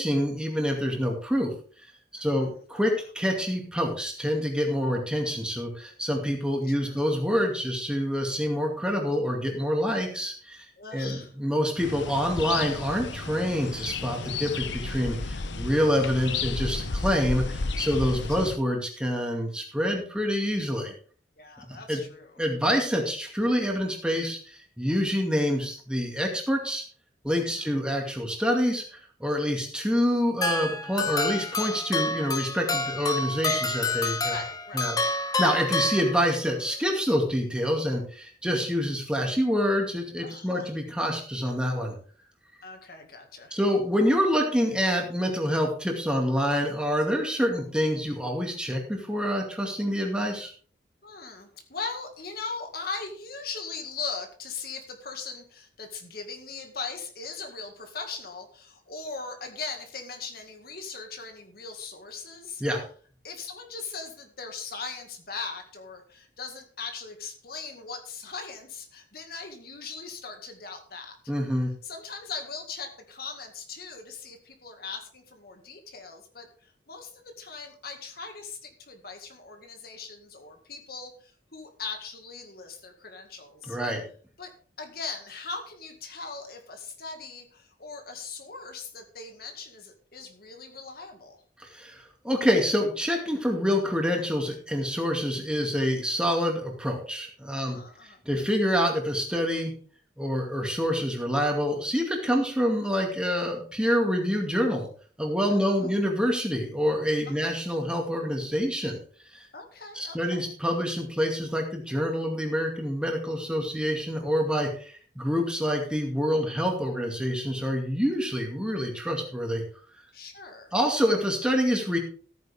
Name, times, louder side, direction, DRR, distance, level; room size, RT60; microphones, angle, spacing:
voice 1, 0.0-1.5 2.1-10.7 10.9-20.9 21.9-22.0 22.4-26.8 27.2-34.3 34.7-35.0 35.4-41.9 43.5-50.5 62.6-62.8 71.3-71.7 83.7-84.0 91.6-97.8 98.3-99.7 100.2-104.9 105.2-109.0 109.3-109.5 109.9-119.6 120.7-122.0, equal, 5° right, 1 dB, 2.4 m, -27 dB
voice 2, 6.6-7.0 10.8-11.3 17.8-17.9 18.3-18.4 21.4-22.4 27.6-27.7 34.3-35.3 40.2-40.7 42.6-43.6 51.0-62.6 63.2-71.2 71.8-83.8 84.4-84.5 84.8-91.4 97.6-98.2 102.3-102.4 105.5-106.0 107.3-107.5 109.5-110.4 120.1-120.8, left 4 dB, 55° left, 4 dB, 2.0 m, -39 dB
sound 1, 11.8-18.6, left 4 dB, 85° left, 0.9 m, -32 dB
sound 2, 30.4-36.6, left 2 dB, 20° left, 1.1 m, -29 dB
14.5 x 9.3 x 3.6 m, 0.44 s
head